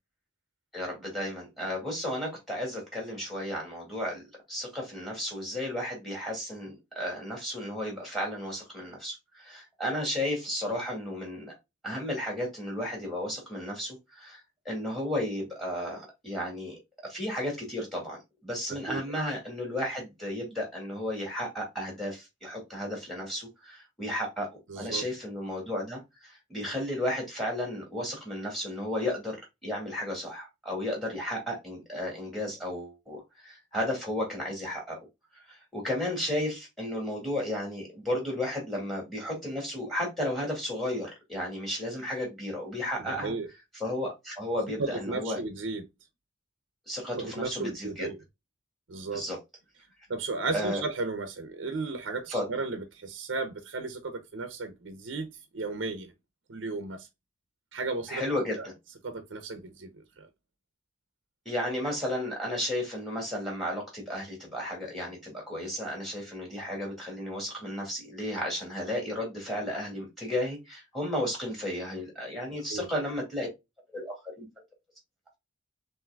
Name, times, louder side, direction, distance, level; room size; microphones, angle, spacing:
voice 1, 0.7-11.5 11.8-14.4 14.7-16.8 17.1-24.5 24.8-29.4 29.6-35.0 35.5-43.3 43.8-45.4 46.9-48.1 49.1-49.4 50.5-50.8 52.3-52.4 58.1-58.7 61.5-73.5 73.9-74.5, left 1 dB, ahead, 2.0 m, -33 dB
voice 2, 24.7-25.0 43.0-43.5 44.8-45.9 47.2-48.2 48.9-49.3 50.1-55.3 55.5-56.1 56.5-57.1 57.7-58.2 58.6-58.7 59.0-60.3 72.5-72.9, right 3 dB, 75° right, 0.6 m, -34 dB
5.8 x 2.6 x 2.3 m
head